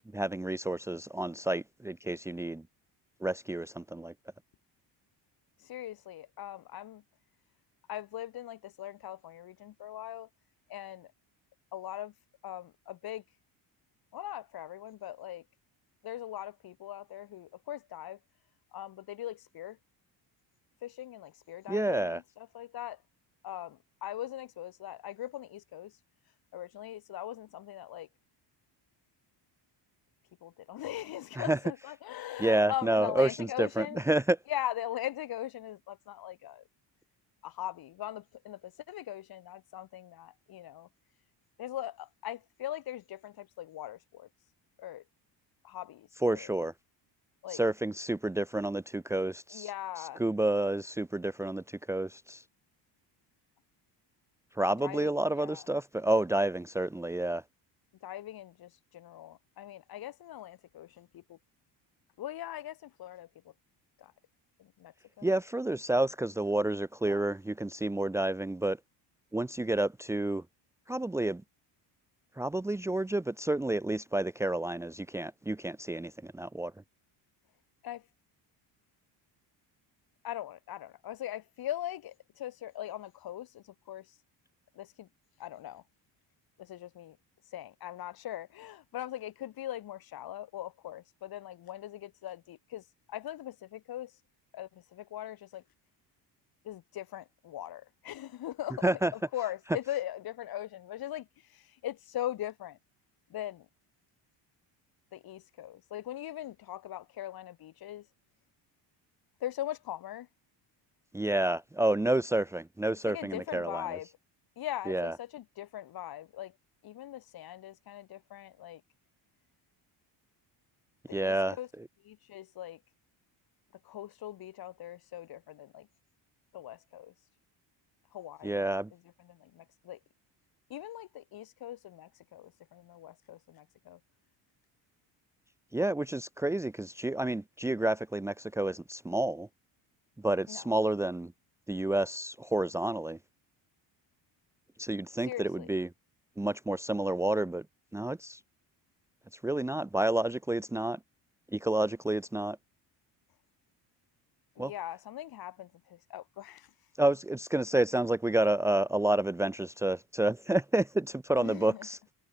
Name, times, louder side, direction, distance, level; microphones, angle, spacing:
voice 1, 0.1-2.6 3.2-4.1 21.7-22.2 31.3-31.6 32.4-34.4 46.2-46.7 47.5-49.7 50.0-52.4 54.6-57.4 65.2-68.8 69.3-70.4 70.9-71.4 72.4-76.7 98.8-99.1 111.1-114.0 114.9-115.2 121.1-121.9 128.4-128.9 135.7-139.5 140.2-141.3 141.7-143.2 144.8-145.9 146.4-147.6 147.9-148.4 149.4-151.0 151.5-152.6 154.6-154.7 157.0-162.0, right 1 dB, 5° right, 1.1 m, -30 dB
voice 2, 5.7-7.0 7.9-10.3 10.7-11.1 11.7-12.1 12.4-13.2 14.1-15.4 16.0-18.2 18.7-19.8 20.8-22.2 22.5-23.0 23.4-25.9 26.5-28.1 30.4-34.0 34.5-36.6 37.4-40.9 41.6-44.3 44.8-45.0 45.6-46.5 47.4-47.6 49.5-50.2 54.8-55.1 55.4-55.6 58.0-61.1 62.2-63.3 64.8-65.3 67.1-67.2 77.8-78.0 80.2-84.0 84.8-85.1 85.4-85.8 86.7-87.1 87.5-92.8 93.1-94.1 94.5-95.6 96.6-99.0 99.3-101.2 101.8-102.8 103.3-103.6 105.1-108.0 109.4-110.3 113.0-114.1 114.6-116.5 116.8-118.8 121.1-121.7 122.0-122.8 123.9-125.9 126.5-127.1 128.1-128.7 129.4-130.0 130.7-134.0 140.5-140.6 145.3-145.7 154.6-156.7 161.4-161.9, left 12 dB, 55° left, 4.7 m, -40 dB
cardioid pair, 160°, 44 cm